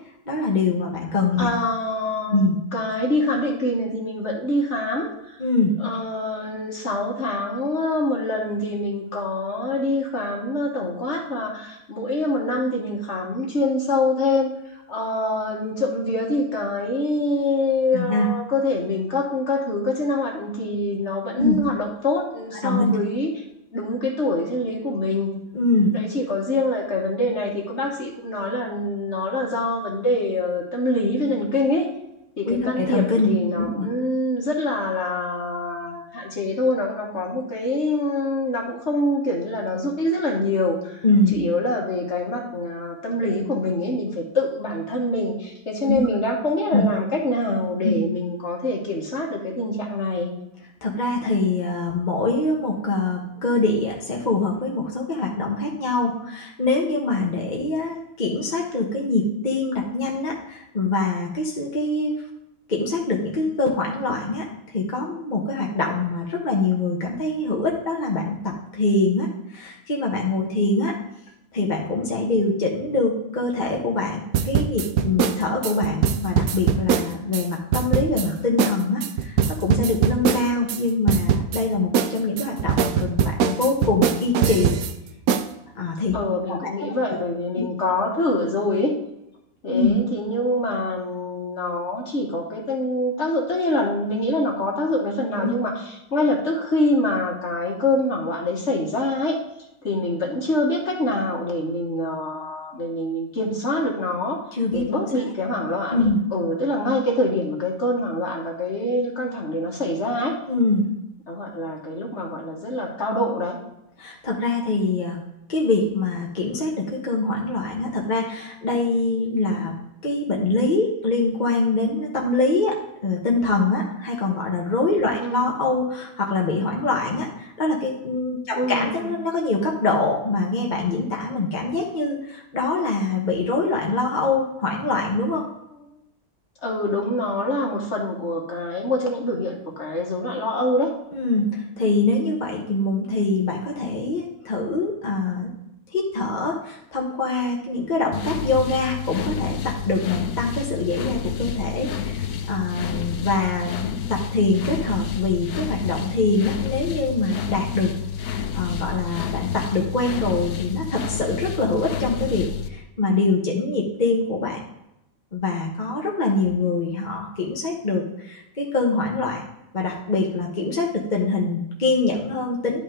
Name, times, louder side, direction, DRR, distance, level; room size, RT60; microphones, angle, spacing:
voice 1, 0.3-1.5 2.3-2.6 5.4-5.7 17.9-18.3 21.4-21.6 22.6-22.9 25.5-25.9 32.4-33.9 41.0-41.4 45.9-46.0 46.7-46.8 47.8-47.9 50.8-62.2 62.7-64.4 64.7-70.9 71.5-84.7 85.7-86.1 86.5-86.7 87.1-87.2 87.6-87.7 89.7-90.0 95.4-95.5 104.5-104.8 105.9-106.2 110.5-110.9 114.0-115.2 115.5-119.8 120.0-135.4 141.1-145.5 145.9-157.9 158.2-164.6 165.3-169.4 169.7-172.8, left 3 dB, 35° left, -1 dB, 1.1 m, -24 dB
voice 2, 1.4-2.4 2.7-5.4 5.8-23.3 23.7-25.3 25.9-31.9 32.4-41.0 41.3-50.3 86.1-88.9 89.6-95.7 96.1-99.4 99.8-104.4 104.7-110.3 111.3-113.6 125.2-125.5 128.6-129.1 136.6-140.9, left 1 dB, 50° left, 0 dB, 1.8 m, -25 dB
sound 1, 74.3-77.4 77.7-78.3 78.6-78.7 79.0-80.8 81.1-81.6 81.9-84.9 85.3-85.5, right 8 dB, 75° right, 1.1 m, -21 dB
sound 2, 148.1-162.7, left 8 dB, 85° left, 1.1 m, -29 dB
11.0 x 5.5 x 3.7 m, 0.85 s
omnidirectional pair, 1.6 m